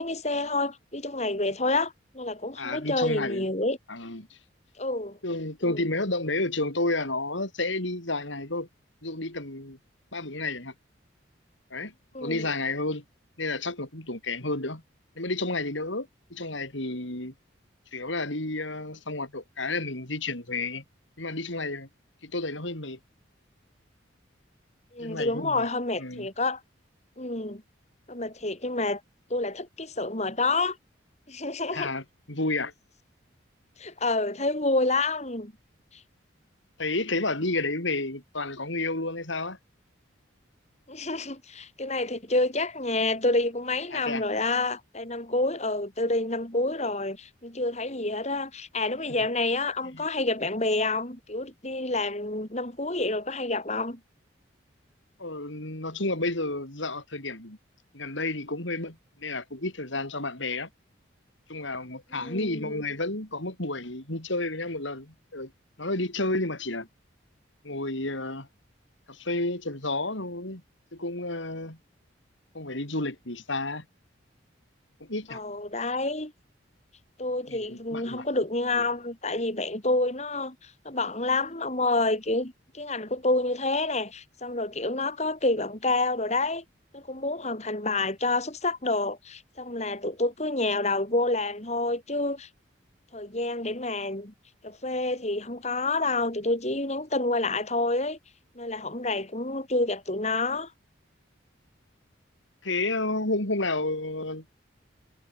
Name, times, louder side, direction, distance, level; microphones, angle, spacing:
voice 1, 0.0-3.8 4.8-5.2 5.7-5.8 12.1-12.5 24.9-26.6 27.2-27.6 28.1-29.0 29.3-30.8 31.3-31.9 33.8-35.5 40.9-54.0 62.1-62.8 75.3-76.3 77.2-86.6 86.9-92.5 93.1-94.3 94.6-98.2 98.6-100.7, left 2 dB, 35° left, 3.5 m, -28 dB
voice 2, 2.6-3.5 3.9-4.3 5.2-8.7 9.0-9.8 10.1-10.7 11.7-11.9 12.2-13.0 13.4-14.8 15.2-17.3 17.9-20.8 21.2-21.9 22.2-23.0 25.0-25.7 26.0-26.3 31.7-32.7 36.8-39.6 43.9-44.2 49.9-50.0 55.2-57.6 57.9-60.7 61.5-65.5 65.8-66.9 67.6-68.5 69.1-70.6 70.9-71.8 72.5-73.9 75.0-75.4 77.5-78.2 78.7-78.8 102.6-104.4, left 2 dB, 75° left, 5.4 m, -31 dB
head